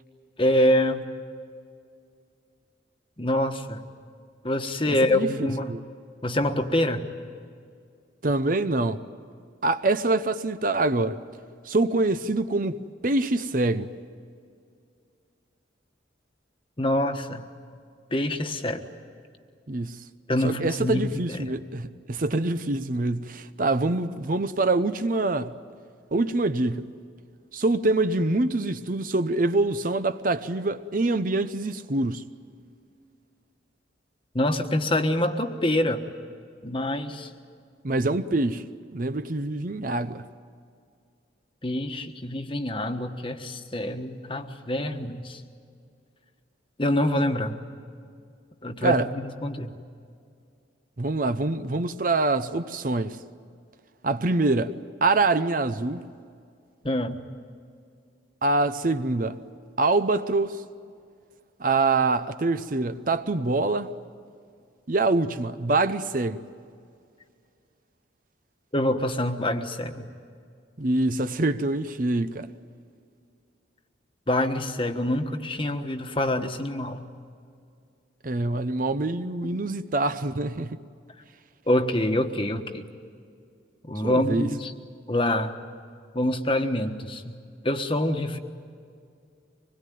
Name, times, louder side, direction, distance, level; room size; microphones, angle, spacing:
voice 1, 0.4-1.0 3.2-3.8 4.4-5.7 6.2-7.1 16.8-17.4 18.1-18.8 20.3-21.0 21.3-21.6 34.3-36.0 36.6-37.3 41.6-45.4 46.8-47.6 48.6-49.7 56.8-57.2 68.7-70.0 74.3-77.0 81.7-82.8 83.9-84.7 85.1-85.6 86.1-87.4 87.6-88.4, left 1 dB, 25° left, 1.3 m, -26 dB
voice 2, 4.9-5.3 5.7-5.8 8.2-9.0 9.6-11.2 11.6-13.9 19.7-20.0 20.4-25.5 26.1-26.9 27.5-32.2 37.8-40.2 48.8-49.1 51.0-53.2 54.0-54.7 55.0-56.0 58.4-59.4 59.8-60.6 61.6-63.9 64.9-66.4 70.8-72.5 78.2-80.8 84.0-84.5, right 2 dB, 45° right, 0.7 m, -25 dB
25.5 x 21.0 x 9.3 m
head